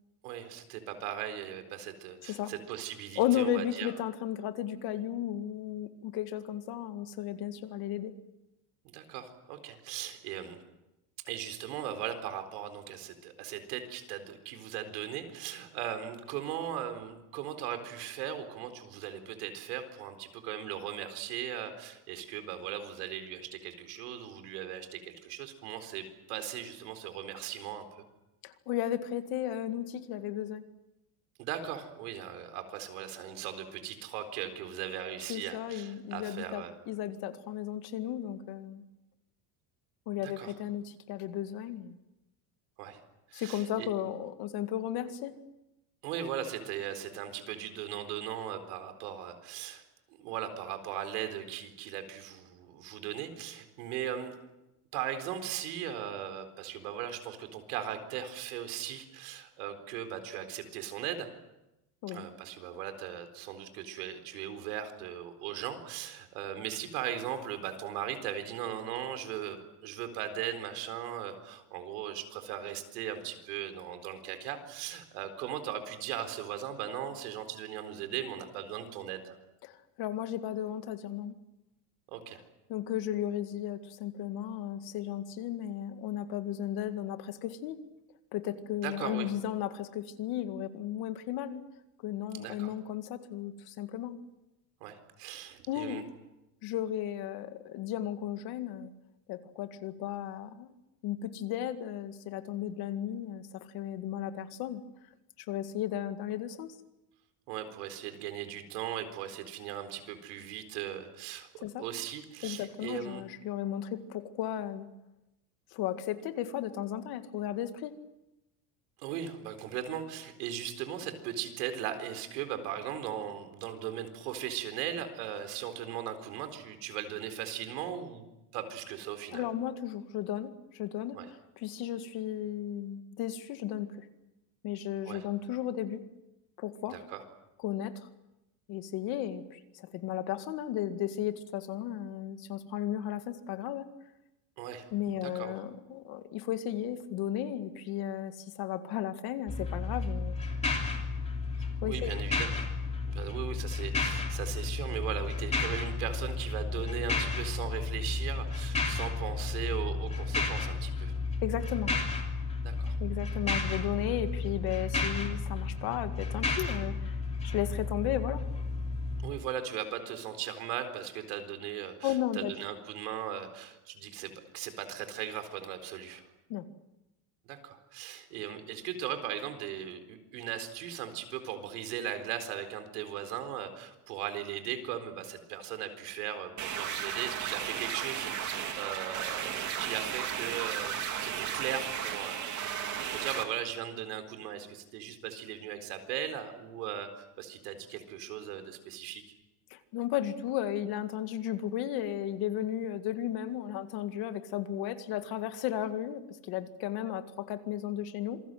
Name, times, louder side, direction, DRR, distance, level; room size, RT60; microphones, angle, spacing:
voice 1, 0.2-3.9 8.9-10.6 11.2-28.0 31.4-36.7 40.2-40.5 42.8-43.0 43.3-43.9 46.0-49.8 50.2-54.3 54.9-61.3 62.1-79.4 82.1-82.4 88.8-89.3 92.3-92.7 94.8-96.0 107.5-113.2 119.0-128.2 128.5-129.5 131.1-131.3 135.1-135.2 136.9-137.2 144.6-144.9 145.2-145.6 151.8-152.7 153.1-161.2 162.6-163.0 169.2-176.2 177.5-189.5 189.8-199.2, right 10 dB, 90° right, 8 dB, 4.2 m, -38 dB
voice 2, 3.2-8.1 28.4-30.6 35.3-38.8 40.1-42.0 43.3-45.3 62.0-62.3 79.6-81.3 82.7-87.8 88.3-91.6 92.0-94.2 95.7-96.0 96.6-98.9 99.3-100.7 101.0-104.8 105.5-106.7 111.6-111.8 112.4-114.9 115.7-117.9 129.3-131.2 131.6-134.1 134.6-136.0 136.6-137.0 137.6-137.9 138.7-143.9 144.9-150.4 151.8-152.1 161.4-162.0 163.0-167.2 167.4-168.4 172.0-172.5 176.5-176.7 199.7-208.4, left 11 dB, 55° left, 9 dB, 2.1 m, -34 dB
Post Driver, 149.5-169.3, left 4 dB, 15° left, 3.1 m, -33 dB
sound 1, 186.6-193.4, right 9 dB, 40° right, 2.7 m, -34 dB
27.0 x 21.5 x 7.8 m, 0.93 s
cardioid pair, 170°, 45 cm